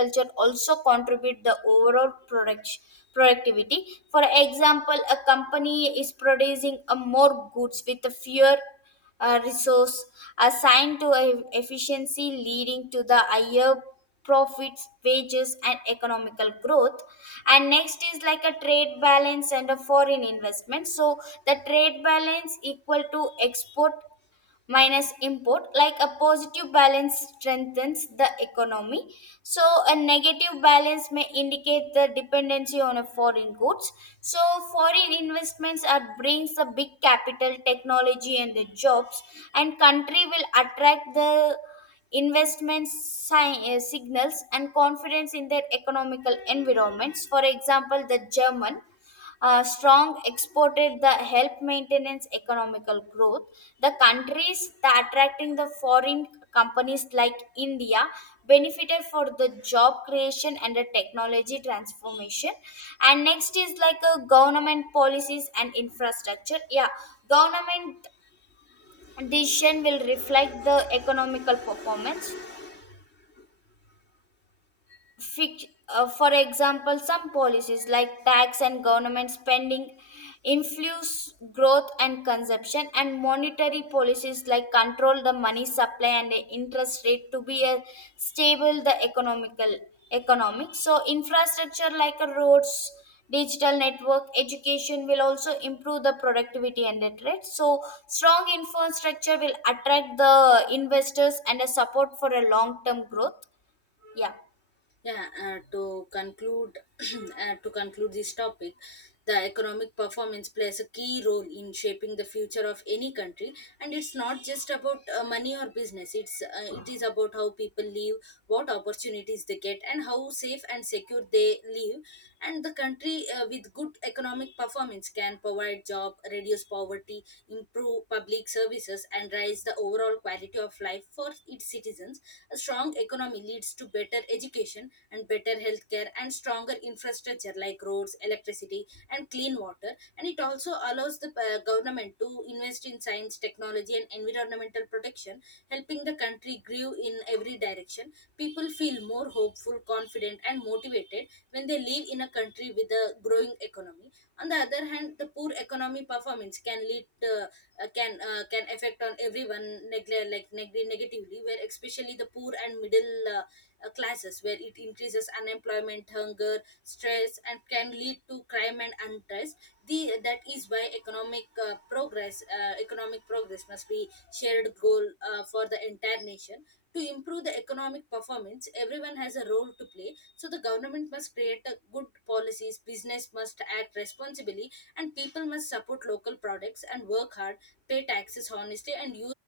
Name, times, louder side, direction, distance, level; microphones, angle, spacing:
voice 1, 0.0-2.8 3.2-8.7 9.2-13.9 14.2-24.1 24.7-41.8 42.1-48.8 49.2-53.4 53.8-68.0 69.2-72.3 75.2-88.1 88.4-93.0 93.3-103.4 104.2-104.4 116.7-116.8, left 1 dB, 75° left, 4.6 m, -24 dB
voice 2, 46.2-47.2 50.8-50.9 62.0-62.4 68.7-69.6 70.2-73.0 73.4-73.5 74.9-75.0 77.8-77.9 90.8-90.9 104.0-104.4 105.0-176.6 176.9-189.3, left 1 dB, 55° left, 5.4 m, -33 dB
omnidirectional pair, 1.3 m